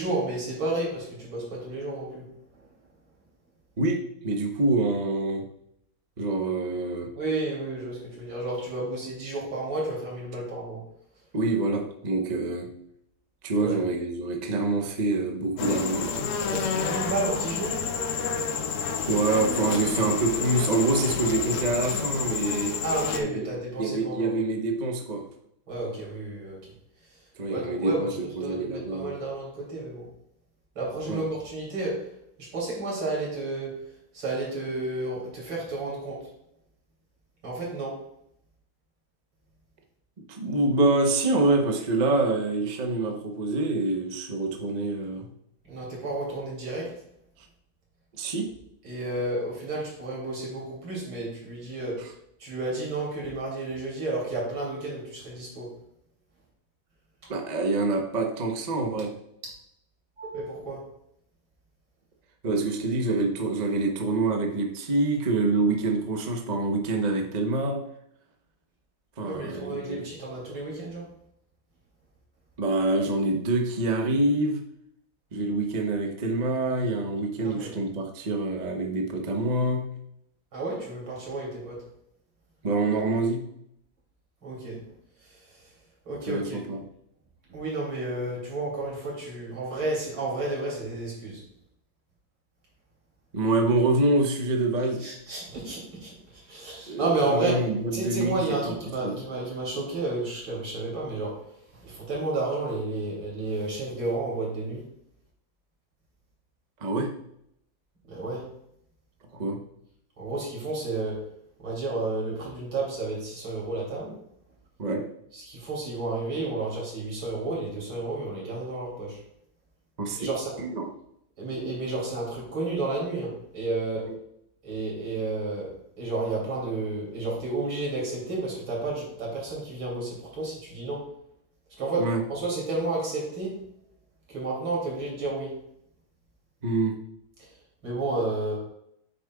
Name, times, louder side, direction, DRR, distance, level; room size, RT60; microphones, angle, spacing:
voice 1, 0.0-2.3 7.1-10.8 13.6-13.8 16.4-17.8 22.8-24.3 25.7-26.6 27.5-28.1 28.4-30.0 30.8-32.1 32.4-33.7 34.1-36.2 37.4-38.0 45.7-47.0 48.8-52.0 52.4-55.7 60.2-60.8 69.2-71.1 77.4-77.7 80.5-81.8 84.4-84.8 86.1-86.6 87.5-91.4 95.0-96.1 96.5-97.6 97.9-101.4 101.8-104.8 108.1-108.5 110.2-111.2 111.6-114.2 115.3-119.2 120.2-120.5 121.4-124.1 124.6-131.0 131.8-133.6 134.3-135.5 137.8-138.6, right 2 dB, 80° right, -4 dB, 3.6 m, -31 dB
voice 2, 3.8-5.4 6.2-7.1 11.3-12.7 13.4-16.3 19.1-22.7 23.2-23.5 23.8-25.2 27.4-29.2 31.1-31.2 40.3-45.3 48.1-48.5 52.0-52.1 57.3-59.1 62.4-67.8 69.2-70.1 72.6-74.6 75.3-79.8 82.6-83.4 86.3-86.8 93.3-95.1 96.9-98.7 99.0-99.2 106.8-107.1 109.3-109.6 114.8-115.0 120.0-120.3 120.6-120.9 124.0-124.1 132.0-132.2 136.6-137.0, right 2 dB, 50° right, 3 dB, 0.5 m, -26 dB
sound 1, 15.6-23.2, left 6 dB, 80° left, 0.6 m, -29 dB
8.4 x 6.6 x 2.3 m, 0.74 s
omnidirectional pair, 2.2 m